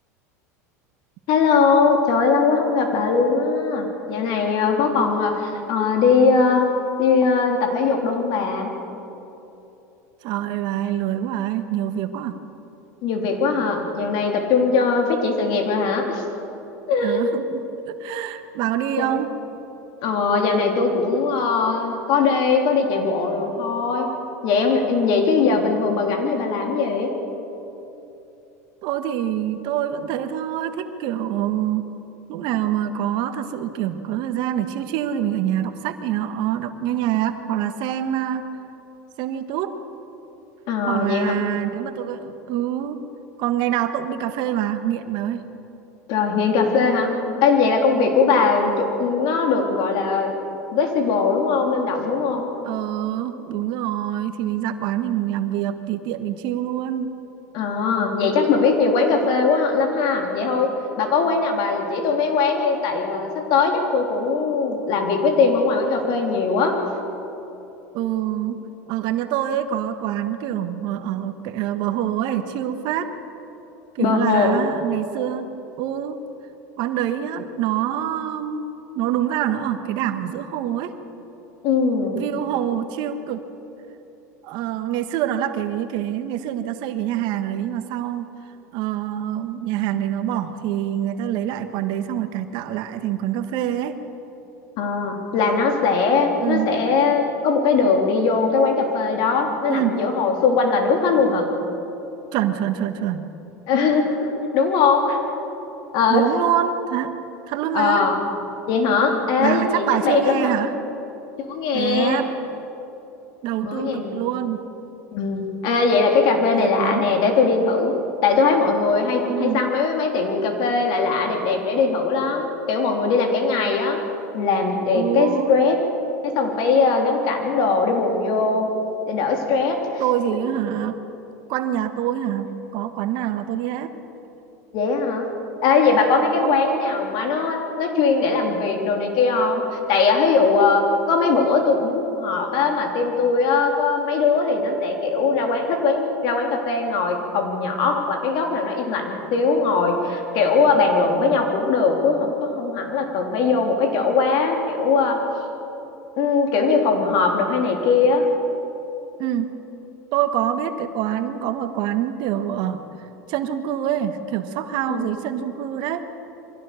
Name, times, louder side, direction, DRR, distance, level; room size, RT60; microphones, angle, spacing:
voice 1, 1.3-6.7 7.0-8.7 13.0-16.3 16.9-17.2 19.0-19.1 20.0-24.1 24.4-27.1 40.7-41.5 46.1-47.1 47.4-50.3 50.7-52.5 57.5-60.7 61.0-66.7 74.0-74.6 81.6-82.2 94.8-101.5 103.7-105.2 105.9-106.2 107.7-108.2 108.7-110.6 111.5-112.2 113.6-114.3 115.1-117.9 118.2-124.0 124.3-125.8 126.4-128.7 129.1-130.0 130.3-130.4 134.7-135.3 135.6-155.2 156.2-158.3 164.9-165.1, left 4 dB, 55° left, 2 dB, 3.6 m, -20 dB
voice 2, 10.2-12.3 17.0-19.3 28.8-31.9 32.3-38.5 39.2-39.7 40.9-43.0 43.4-45.4 52.6-57.1 67.9-68.6 68.9-73.1 73.9-75.5 75.8-76.2 76.8-80.9 82.1-83.4 84.4-88.3 88.7-94.0 96.4-96.7 99.7-99.9 102.3-103.3 106.1-107.1 107.5-108.1 109.4-110.7 111.7-112.3 113.4-114.6 116.5-117.1 119.3-119.6 124.9-125.6 130.0-130.9 131.5-133.9 136.4-136.8 159.2-159.5 160.1-162.8 163.3-166.0, right 11 dB, 55° right, 9 dB, 1.5 m, -25 dB
24.0 x 16.5 x 7.0 m, 3.0 s
hypercardioid pair, 90°, 9 cm